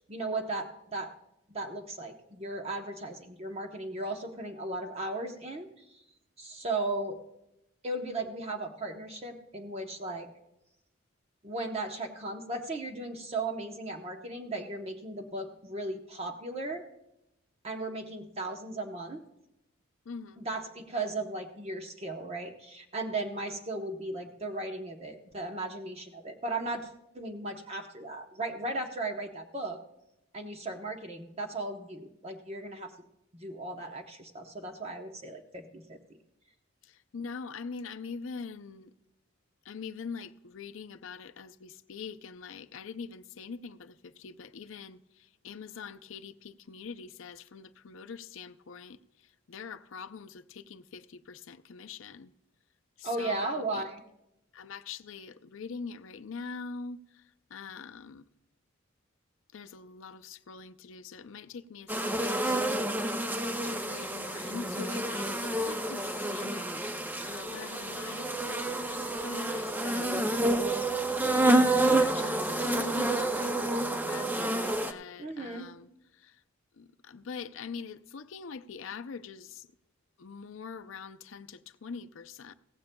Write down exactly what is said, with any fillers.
you know what that that that looks like. You're advertising, you're marketing, you're also putting a lot of hours in. So it would be like we have a partnership in which, like, when that check comes, let's say you're doing so amazing at marketing that you're making the book really popular and we're making thousands a month. Mm-hmm. That's because of like your skill, right? And then my skill would be like the writing of it, the imagination of it. But I'm not doing much after that. Right, right after I write that book and you start marketing, that's all you. Like, you're gonna have to do all that extra stuff. So that's why I would say like fifty fifty. No, I mean, I'm even, I'm even like reading about it as we speak, and like, I didn't even say anything about the fifty, but even Amazon K D P community says from the promoter standpoint, there are problems with taking fifty percent commission. So oh yeah, why? I'm actually reading it right now. Um, there's a lot of scrolling to do, so it might take me a second. But I mean, it's looking like the average is more around ten to twenty percent.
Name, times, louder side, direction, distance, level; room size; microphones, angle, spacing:
voice 1, 0.1-1.1 1.5-6.0 6.4-7.2 7.8-10.3 11.4-16.8 17.6-19.2 20.4-29.8 30.3-32.9 33.3-36.0 53.0-54.0 75.2-75.7, right 2 dB, 30° right, 0.9 m, -36 dB
voice 2, 20.1-20.4 36.8-38.9 39.6-49.0 49.5-52.3 53.0-53.9 54.5-58.2 59.5-63.0 63.6-67.0 67.2-70.2 71.3-76.4 76.8-79.7 80.2-82.5, left 5 dB, 70° left, 0.5 m, -44 dB
sound 1, 61.9-74.9, right 1 dB, 10° right, 0.4 m, -29 dB
16.5 x 15.5 x 2.2 m
head